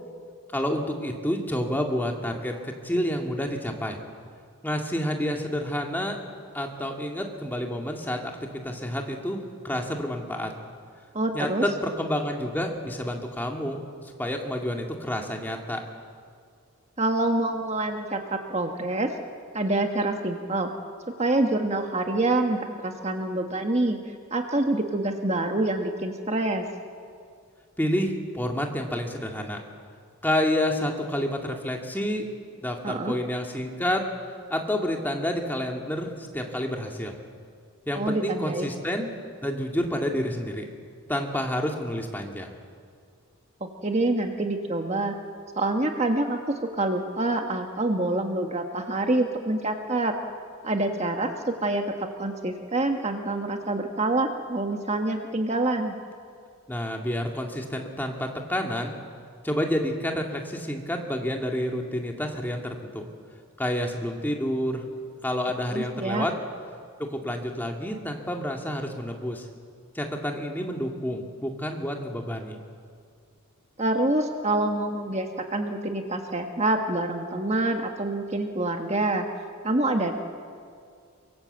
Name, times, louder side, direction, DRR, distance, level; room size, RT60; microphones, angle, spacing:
voice 1, 0.5-4.0 4.6-6.2 6.5-8.3 8.6-9.4 9.6-10.5 11.3-13.8 14.2-15.8 27.8-29.6 30.2-32.3 32.5-34.0 34.5-37.1 37.9-39.1 39.4-40.7 41.1-42.5 56.7-58.9 59.4-63.1 63.6-64.8 65.2-66.3 67.0-69.5 69.9-72.6, left 1 dB, 10° left, 2 dB, 2.2 m, -29 dB
voice 2, 11.1-11.6 17.0-19.1 19.5-20.7 21.2-24.0 24.3-26.7 32.8-33.2 38.0-38.7 43.6-45.1 45.6-50.1 50.6-55.9 65.7-66.3 73.8-79.2 79.6-80.2, right 2 dB, 30° right, 4 dB, 1.4 m, -26 dB
24.0 x 24.0 x 8.0 m, 2.2 s
head